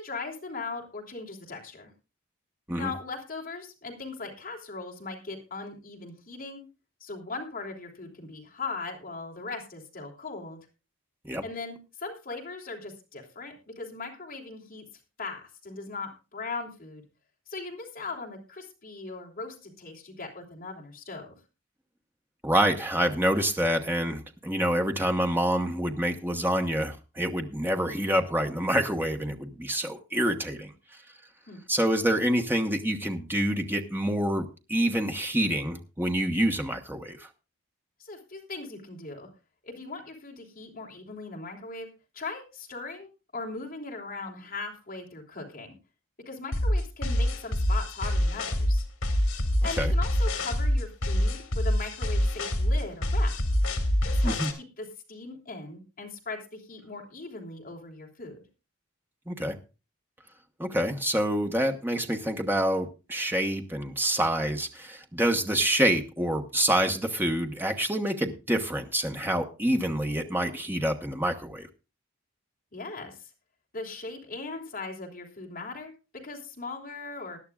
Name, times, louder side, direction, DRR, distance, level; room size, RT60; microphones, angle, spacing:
voice 1, 0.0-1.9 2.8-6.6 7.0-10.6 11.4-14.8 15.2-17.0 17.5-21.3 31.5-31.6 38.0-39.3 39.6-41.9 42.1-45.8 46.2-48.8 49.6-53.3 54.0-58.4 72.7-73.3 73.7-77.4, left 3 dB, 40° left, 0 dB, 3.4 m, -39 dB
voice 2, 22.4-30.7 31.7-37.3 49.8-49.9 54.2-54.5 59.3-59.6 60.6-71.7, right 1 dB, 10° right, 4 dB, 1.1 m, -27 dB
sound 1, 46.5-54.5, left 1 dB, 75° left, 2.4 m, -25 dB
19.5 x 11.0 x 2.4 m, 0.30 s
head